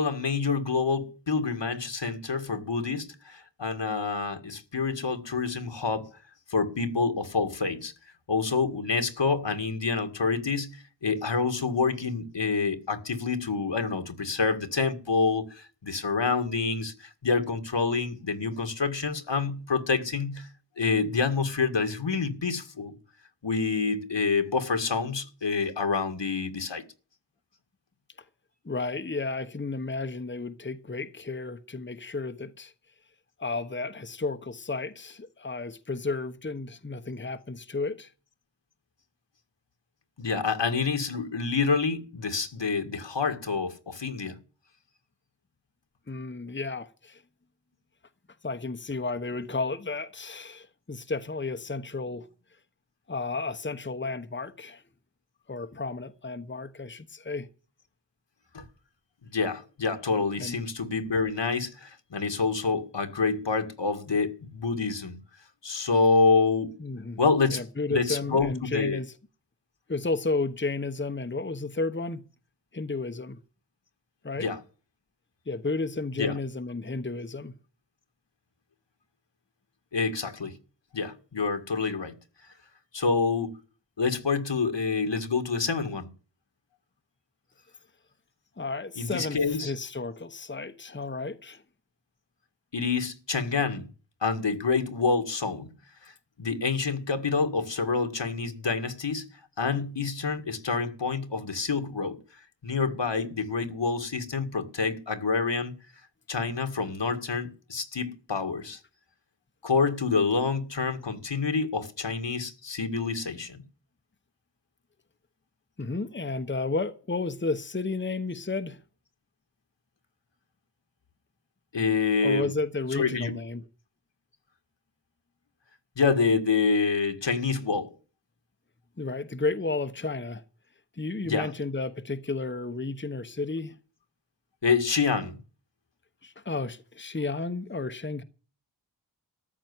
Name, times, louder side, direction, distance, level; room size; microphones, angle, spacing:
voice 1, 0.0-6.1 6.5-7.9 8.3-20.5 20.8-22.9 23.4-26.8 40.2-44.4 58.5-58.6 59.3-65.2 65.6-66.7 67.2-67.6 67.9-69.0 74.4-74.6 76.2-76.4 79.9-80.5 80.9-82.1 82.9-83.5 84.0-86.1 89.0-89.7 92.7-93.9 94.2-95.7 96.0-96.1 96.4-99.3 99.6-102.2 102.6-105.7 106.3-108.8 109.6-113.6 121.7-122.5 122.9-123.3 126.0-127.9 131.2-131.5 134.6-135.4, left 4 dB, 75° left, 2.1 m, -27 dB
voice 2, 28.6-32.7 33.4-38.1 46.1-47.2 48.4-52.3 53.1-54.8 55.5-57.5 60.4-60.6 66.8-67.2 67.5-69.1 69.9-72.2 72.7-73.4 74.2-74.5 75.5-77.5 88.6-91.6 115.8-118.8 122.2-123.6 129.0-130.4 131.0-133.8 136.2-138.2, left 3 dB, 25° left, 1.2 m, -32 dB
14.0 x 6.2 x 9.7 m
wide cardioid pair, 60°, 43 cm